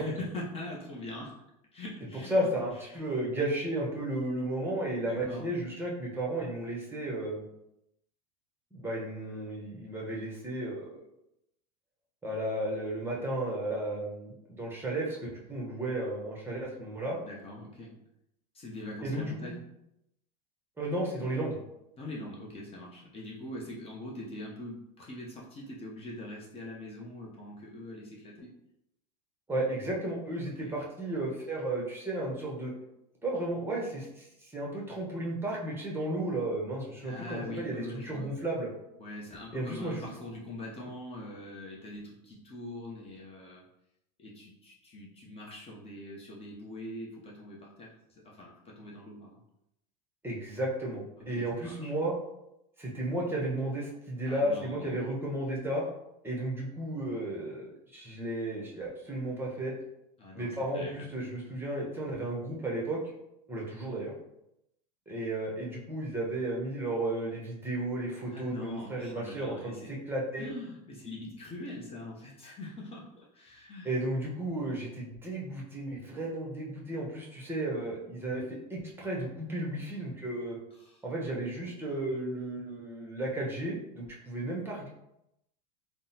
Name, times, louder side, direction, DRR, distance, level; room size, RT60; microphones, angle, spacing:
voice 1, 0.0-1.4 1.7-2.5 2.9-3.0 5.1-5.5 17.2-18.0 18.5-19.6 22.0-28.5 30.5-30.8 37.0-38.3 39.0-43.6 44.2-49.4 51.2-51.9 54.3-55.0 60.2-61.1 68.3-69.9 70.4-74.0 80.7-81.0, left 1 dB, 30° left, -3 dB, 0.7 m, -43 dB
voice 2, 2.3-7.4 8.7-10.9 12.2-17.2 19.0-19.6 20.8-21.6 29.5-32.7 33.2-38.7 39.5-40.1 50.2-52.1 52.8-55.8 56.2-57.6 57.9-59.7 60.3-63.0 63.5-64.1 65.1-70.5 73.8-80.6 81.0-84.9, right 1 dB, 10° right, -3 dB, 0.8 m, -33 dB
3.7 x 2.0 x 2.7 m, 0.83 s
hypercardioid pair, 100°, 21 cm